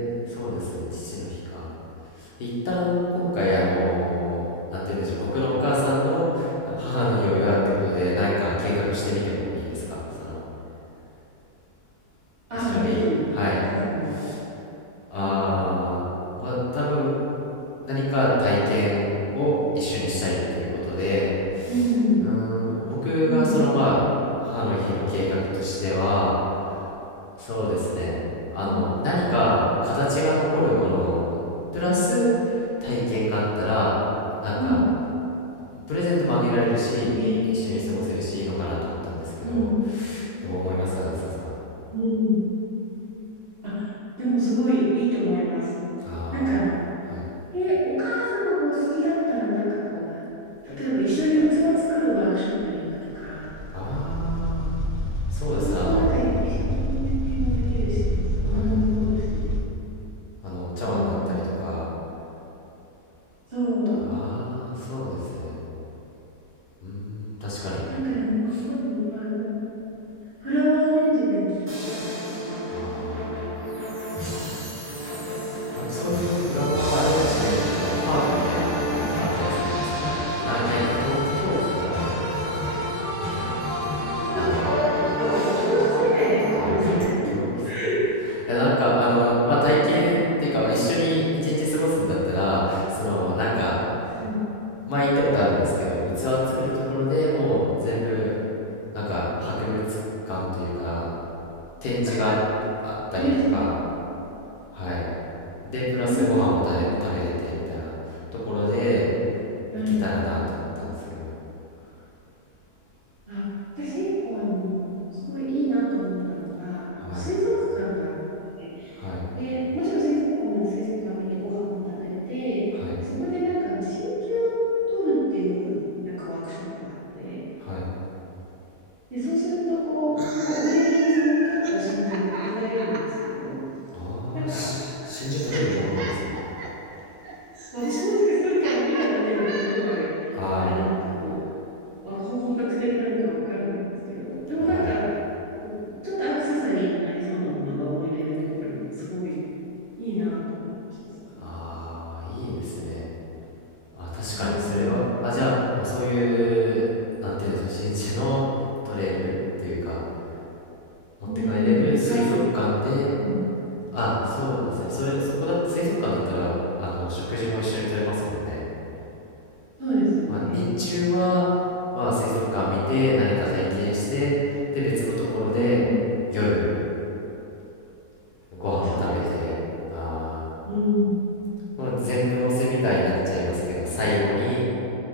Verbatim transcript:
そうですね、父の日か。一旦今回、あの、なんて言うんでしょう、僕のお母さんの母の日を祝うってことで、何か計画してみてもいいですか？その一緒に。はい。あー、まあ、多分何か体験を一緒にしたいということで、うーん、僕がそのまあ、母の日の計画としては、そうですね、あの、何か形が残るもの、プラス体験があったら、なんか、プレゼントもあげられるし、一緒に過ごせるし、いいのかなと思ったんですけど、どう思いますか、安田さん。うん。あ、でもすごいいいと思います。なんか、ああ、はい。え、お母様もお好きだったら、なんかこう、例えば一緒に器作るワークショップやったとか、ああ、そうですね、あなんか一の、緒に体験もできるし、はい。そうですね。あの、お茶碗だったりとか、そう。ああ、そうですね。うん、確かに。なんかでも、すごく、あの、フラワーアレンジメントとかもできるし、あのそういうフラワーアレンジメントのパートみたいなのがあったりするんですか？あ、ね、そうですね。あの、いや、なんか、あの、まあ、体験っていうか、まあ、一緒に一日過ごすんだったら、その、なんか、うん。前行ったことあるんですけど、器を作るところでもう全部、なんか、博物館というか、展示があったりとか、はい。で、プラスご飯も食べ、食べれてみたいなところで行けたらなと思ったんですけど。あ、私一個あの、すごいいいなと思ったのが、あのはい。水族館があって、はい。で、もちろん水族館で水族館見てご飯も食べて、はい。そこでなんかあの真珠を取るっていうなんかワークショップがあって、はい。で、そうするとこう、なんか上にその取った真珠が投げられるんですけど、なんああ、か、し、真珠取れるものなんですね。私もなんかそれから見ただけでもすごい、あれなんかあこう、あ、本格的なのかわからないんですけど、でもあ、なんか、はい。こう、ちょっとアクセサリーにもなりそうなものが置いてるところもすごいいいなと思いました、それ。ああ、いいですね。あ、確かにそれは、あ、じゃあ、もうそういう、なんていうんですか、真珠の取れるっていうか、持って帰れる水族館で、うん。あ、そうですね。それ、そこだって水族館だったら、あの、食事も一緒に取れますもんね。そうですよまあ、日ね。中は、まあ、水族館見て、何か体験して、で、別のところうん。で、夜、ご飯を食べて、あうん。あ、まあ、全部乗せみたいになっちゃいますけど、最後に、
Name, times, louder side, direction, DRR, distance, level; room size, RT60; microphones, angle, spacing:
voice 1, 0.3-1.7 2.2-10.4 12.5-13.0 13.3-13.6 14.2-14.4 15.1-16.0 16.4-17.2 17.8-19.1 19.3-21.8 22.2-24.0 24.4-26.8 27.4-28.2 28.5-31.4 31.7-33.9 34.4-34.8 35.7-37.1 37.4-39.7 39.9-41.5 46.0-46.5 47.1-47.2 53.7-54.7 55.3-56.1 58.4-58.7 60.4-61.9 64.0-65.6 66.8-67.8 72.7-73.7 75.0-75.2 75.5-82.6 84.3-84.6 86.6-87.9 88.5-93.8 94.0-94.2 94.8-98.4 98.9-100.0 100.3-101.1 101.8-102.3 102.8-103.7 104.7-105.1 105.6-109.1 110.0-111.3 117.0-117.3 118.9-119.2 122.8-123.0 127.6-127.9 133.9-136.3 140.3-140.8 144.6-144.9 151.4-153.0 153.9-156.8 157.2-158.4 158.8-160.0 161.5-163.1 163.9-168.6 170.3-171.7 171.9-175.8 176.3-176.7 178.6-179.5 179.9-180.4 181.8-184.6, left 1 dB, 80° left, -6 dB, 1.5 m, -25 dB
voice 2, 12.5-13.3 13.6-14.2 15.1-15.3 21.7-22.2 23.2-23.6 28.5-28.8 31.8-31.9 34.5-34.8 37.1-37.9 39.4-39.8 41.9-42.4 43.6-43.9 44.2-45.7 46.3-46.8 47.5-50.2 50.6-53.5 55.6-59.4 60.7-61.5 63.5-64.0 67.9-69.5 70.4-72.6 74.9-76.4 84.3-84.8 85.2-87.3 87.6-88.0 94.2-94.4 102.2-102.3 103.1-103.6 106.0-107.0 109.7-110.2 113.3-113.4 113.8-114.8 115.1-118.1 118.6-119.0 119.3-122.7 123.0-124.6 124.9-127.4 129.1-133.6 134.3-134.7 137.7-141.4 142.0-145.1 145.8-149.4 150.0-150.9 151.3-151.6 154.3-155.0 161.2-162.4 163.1-163.6 169.8-171.2 175.5-175.9 178.8-179.5 180.6-181.2, equal, 40° right, -12 dB, 1.6 m, -25 dB
sound 1, 50.7-52.3 52.6-52.7 53.1-59.6, equal, 65° left, 0.7 m, -27 dB
sound 2, 71.7-87.0, equal, 15° right, 0.6 m, -28 dB
sound 3, 130.1-133.3 134.4-140.2, right 3 dB, 80° right, 1.1 m, -36 dB
3.7 x 3.7 x 3.2 m, 3.0 s
omnidirectional pair, 1.6 m